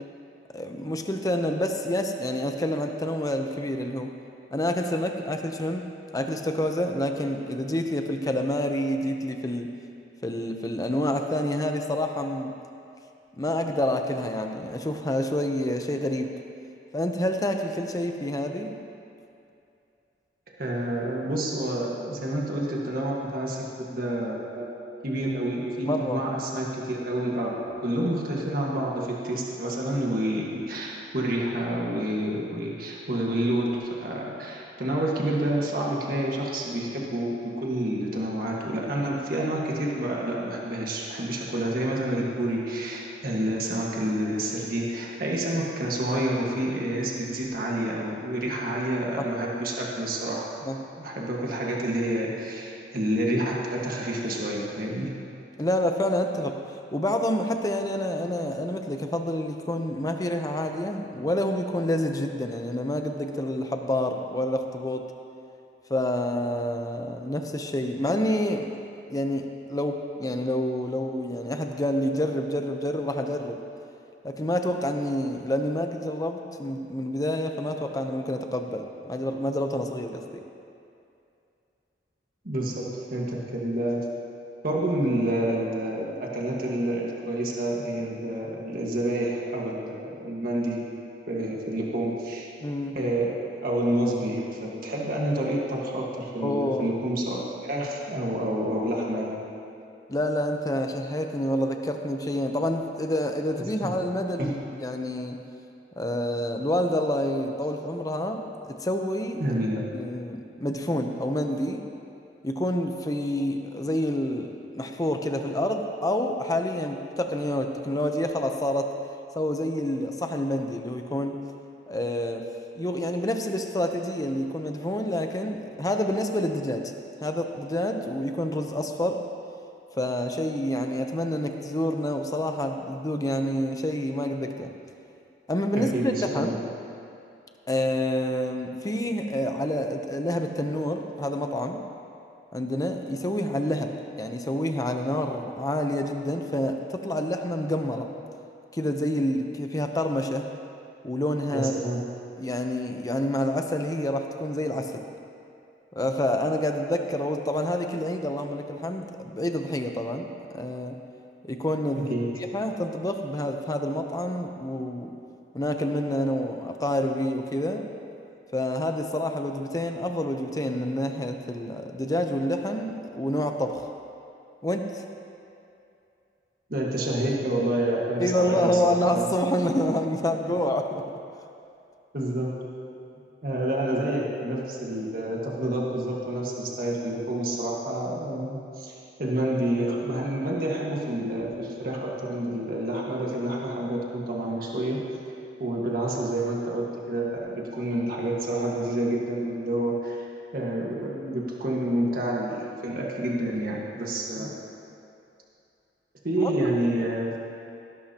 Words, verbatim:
مشكلته ان بس يس يعني اتكلم عن التنوع الكبير اللي هو انا اكل سمك، اكل شمم، اكل استاكوزا، لكن اذا جيت لي في الكالاماري، جيت لي في ال في ال في الانواع الثانيه هذه صراحه ما اقدر اكلها، يعني اشوفها شوي شيء غريب. فانت هل تاكل كل شيء في هذه؟ آه بص، هو زي ما انت قلت التنوع بتاع السي فود ده كبير قوي، في مره. انواع اسماك كتير قوي، اه كلهم مختلفين عن بعض في التيست مثلا و... والريحه و... و... واللون. فالتنوع الكبير ده صعب تلاقي شخص بيحبه بكل تنوعاته. لا انا في انواع كتير ب... لا ما بحبهاش، ما بحبش اكلها، زي مثلا البوري، السمك السردين، اي سمك صغير وفيه نسبة زيت عالية او ريحة عالية، لا انا ما صح بحبش اكله الصراحة. صح. بحب اكل الحاجات اللي هي الريحة بتاعتها خفيفة شوية، فاهمني؟ لا لا فعلا اتفق. وبعضهم حتى يعني انا انا انا مثلك افضل اللي يكون ما في ريحه عاليه ولا هو بيكون لزج جدا، يعني انا ما قد اقتل الحبار ولا الاخطبوط. فنفس الشيء مع اني يعني لو يعني لو لو يعني احد قال لي جرب جرب جرب راح اجرب، لكن ما اتوقع اني لاني ما قد جربت من من البدايه، فما اتوقع اني ممكن اتقبل. ما جربت ما جربت وانا صغير قصدي. بالظبط فهمتك. ال- برضه من ال- ال- الأكلات ال- الكويسة هي ال- الذبايح أو ال- المندي في في اللحوم، امم آه، أو المصبي. فبتحب أنهي طريقة طبخ أكتر في ال- في اوه. اللحوم، سواء فراخ أو أو أو لحمة يعني؟ لا لا انت شهيتني والله، ذكرتني بشيئين. طبعا اذا اذا تبيها على المدى ال- يعني آه الوالده الله يطول في عمرها تسوي ال- مدفون او مندي، يكون في زي المحفور كذا في الارض، او حاليا تقنيه والتكنولوجيا خلاص صارت سووا زي الصحن المندي اللي هو يكون آه يو- يعني بنفس الاستراتيجيه اللي يكون مدفون، لكن هذا بالنسبه للدجاج. هذا الدجاج ويكون رز اصفر. فشيء يعني اتمنى انك تزورنا وصراحه تذوق يعني شيء ما قد ذقته. اما بالنسبه أكيد إن شاء للحم، الله. آم، فيه آه، على لهب التنور، هذا مطعم عندنا يسويه على اللهب، يعني يسويها على نار عاليه جدا، فتطلع اللحمه مقمره كذا زي ال- كذا فيها قرمشه يا ولونها سلام. يعني يعني مع العسل هي راح تكون زي العسل. فانا قاعد اتذكر هو طبعا هذه كل عيد اللهم لك الحمد، بعيد الضحيه طبعا، آه، يكون أكيد. الذبيحه تنطبخ بهذا في هذا المطعم و- وناكل منه انا واقاربي وكذا. فهذه الصراحه الوجبتين افضل وجبتين من ناحيه الدجاج واللحم ونوع الطبخ. وانت؟ لا أنت شهيتني والله يا اي أنس والله على هو انا على الصراحة. الصبح أنا جوع. بالظبط. آه، لا أنا زيك نفس التفضيلات بالظبط ونفس الستايل في اللحوم الصراحة. آه، المندي بح- المندي أحبه في ال- في الفراخ أكتر من اللحمة، لكن اللحمة أحبها تكون طبعا مشوية وبالعسل زي ما أنت قلت كده، بتكون من الحاجات صراحة لذيذة جدا، اللي هو آه، بتكون ممتعة لل- في الأكل جدا يعني. بس آه، في مره. يعني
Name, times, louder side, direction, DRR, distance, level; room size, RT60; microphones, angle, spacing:
voice 1, 0.5-4.1 4.5-5.9 6.1-9.7 10.2-12.5 13.3-16.3 16.9-18.7 25.8-26.2 50.7-50.8 55.6-65.0 65.9-68.7 69.1-73.6 74.2-80.4 92.6-93.0 96.4-96.9 100.1-105.4 106.0-109.4 109.9-111.9 112.4-118.9 119.3-121.4 121.9-122.4 122.7-126.9 127.2-129.2 129.9-134.7 135.5-136.6 137.7-141.8 142.5-143.9 144.2-148.1 148.7-150.5 151.0-151.9 152.4-155.0 156.0-160.3 160.5-161.0 161.4-162.1 162.5-165.1 165.5-167.8 168.5-173.8 174.6-175.0 178.2-181.0 204.4-204.5 206.4-206.5, left 1 dB, 20° left, 5 dB, 0.7 m, -28 dB
voice 2, 20.6-24.7 25.0-50.5 51.0-55.1 82.4-82.8 83.1-84.0 84.6-90.8 91.3-92.5 92.9-99.4 104.4-104.5 109.4-109.9 135.8-136.5 151.5-152.0 162.1-162.3 176.7-179.3 182.1-182.5 183.4-195.0 195.6-200.2 200.5-204.5 206.2-207.3, right 1 dB, 55° right, -3 dB, 1.6 m, -28 dB
16.5 x 12.0 x 2.9 m, 2.6 s
head